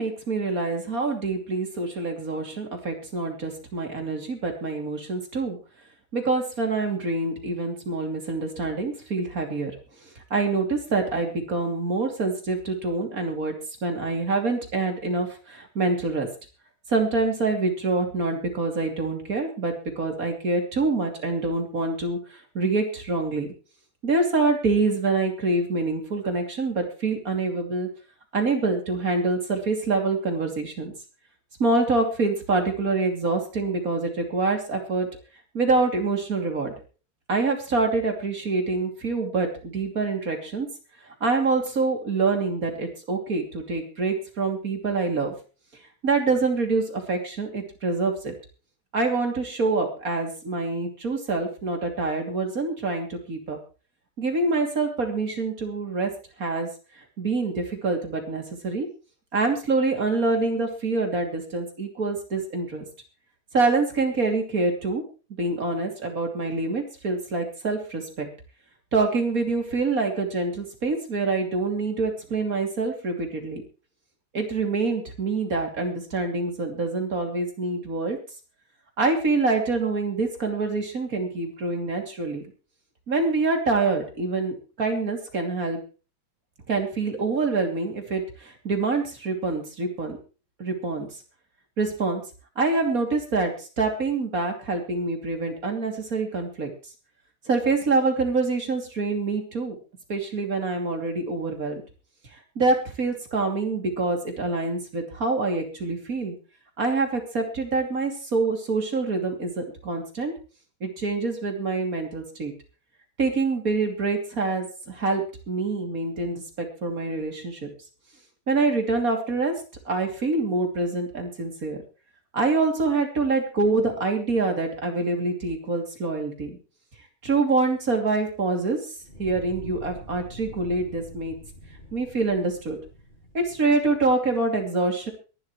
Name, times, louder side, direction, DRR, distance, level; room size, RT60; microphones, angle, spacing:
voice 1, 0.0-5.6 6.1-9.7 10.3-13.5 13.8-16.3 16.9-22.2 22.5-23.5 24.0-27.9 28.3-30.9 31.6-35.1 35.5-36.7 37.3-40.7 41.2-45.3 46.0-48.3 48.9-53.6 54.2-56.1 56.4-56.7 57.2-58.9 59.3-62.8 63.5-65.0 65.4-68.3 68.9-73.6 74.3-78.2 79.0-82.4 83.1-85.8 86.7-90.2 90.6-91.1 91.8-92.2 92.6-96.7 97.5-99.8 100.1-101.8 102.5-106.3 106.8-110.3 110.8-112.5 113.2-117.7 118.5-119.5 119.8-121.8 122.3-126.6 127.2-128.8 129.2-131.3 131.9-132.8 133.3-135.1, right 3 dB, 45° right, 3 dB, 3.2 m, -26 dB
Fire, 129.0-134.2, left 1 dB, 20° left, 6.9 m, -45 dB
22.5 x 12.0 x 3.2 m, 0.35 s
omnidirectional pair, 2.2 m